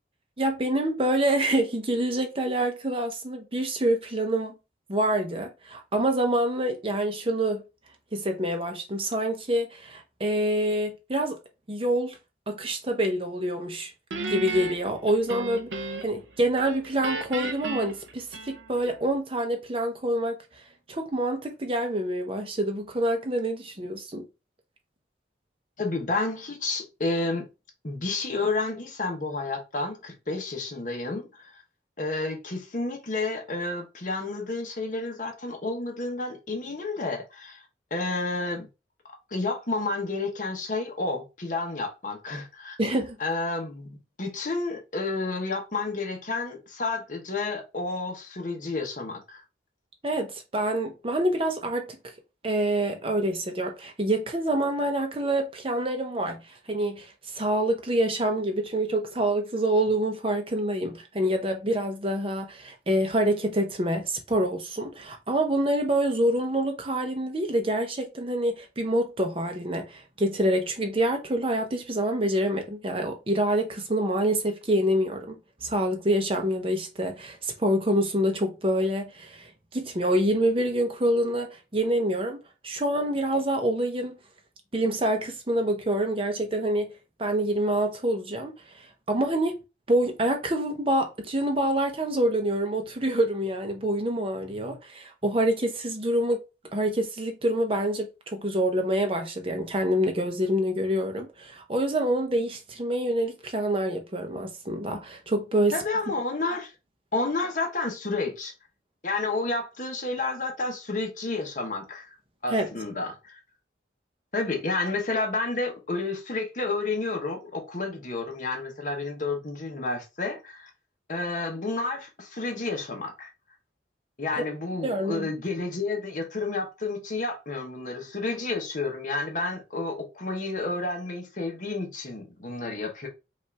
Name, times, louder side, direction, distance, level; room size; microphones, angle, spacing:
voice 1, 0.4-4.5 4.9-7.6 8.1-11.4 11.7-12.2 12.5-13.9 14.3-20.4 20.9-24.2 42.8-43.2 50.0-51.9 52.4-75.4 75.6-82.4 82.6-84.2 84.7-86.9 87.2-89.6 89.9-96.4 96.7-105.8 112.5-112.7 124.4-124.5 124.8-125.3, right 1 dB, 30° right, 0.7 m, -26 dB
Guitar, 14.1-16.3 16.6-18.9, right 3 dB, 90° right, 0.8 m, -34 dB
voice 2, 25.8-27.4 27.8-31.6 32.0-37.6 37.9-38.7 39.3-42.8 43.2-49.4 105.7-106.7 107.1-108.5 109.0-112.1 112.4-113.4 114.3-120.7 121.1-123.3 124.2-133.1, left 3 dB, 45° left, 1.1 m, -30 dB
5.4 x 2.6 x 3.4 m
head